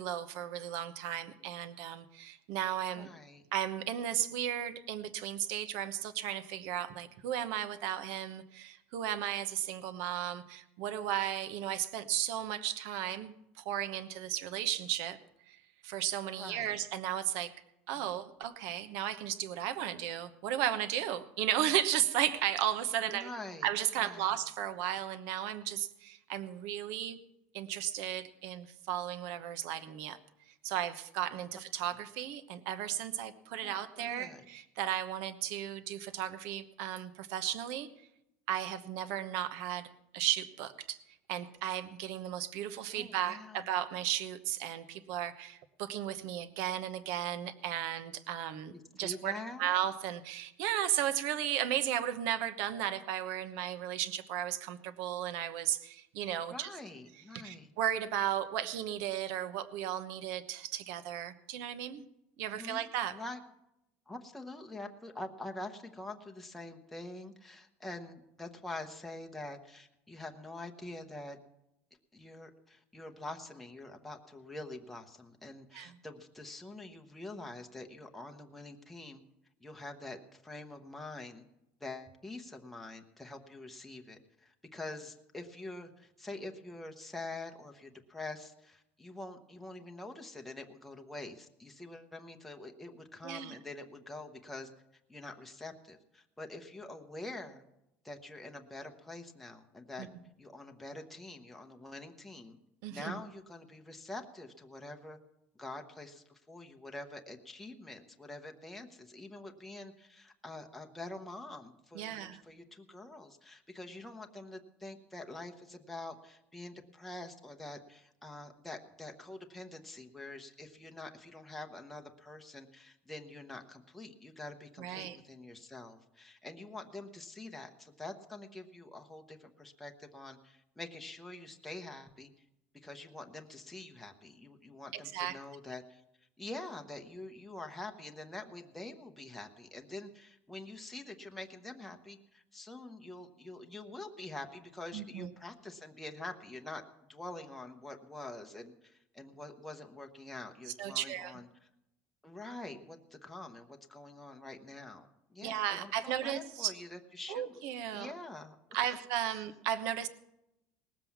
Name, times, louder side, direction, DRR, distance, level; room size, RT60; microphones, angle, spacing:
voice 1, 0.0-3.1 3.5-15.2 15.5-15.6 15.8-17.5 17.9-23.3 23.6-27.2 27.5-30.2 30.6-37.9 38.5-39.9 40.1-41.0 41.3-48.7 49.0-56.7 57.4-62.0 62.4-63.2 75.7-76.0 93.2-93.6 100.0-100.1 102.8-103.2 111.9-112.4 124.8-125.2 135.1-135.4 144.9-145.3 150.8-151.3 155.4-156.7 157.3-158.1 158.7-160.1, right 11 dB, 60° right, 11 dB, 1.0 m, -35 dB
voice 2, 2.9-3.4 16.4-16.8 17.9-18.1 23.1-23.7 24.0-24.4 33.6-34.5 42.9-43.7 48.7-49.8 56.5-57.7 62.5-62.9 63.1-63.4 64.1-71.4 72.1-79.2 79.6-81.5 81.8-94.7 95.1-97.6 98.0-100.1 100.4-102.6 102.9-105.2 105.6-132.3 132.8-136.0 136.4-151.5 152.2-157.6 157.9-158.6 159.3-159.4, left 2 dB, 5° left, 3 dB, 0.9 m, -46 dB
19.5 x 7.6 x 7.1 m, 0.85 s
cardioid pair, 180°, 4 cm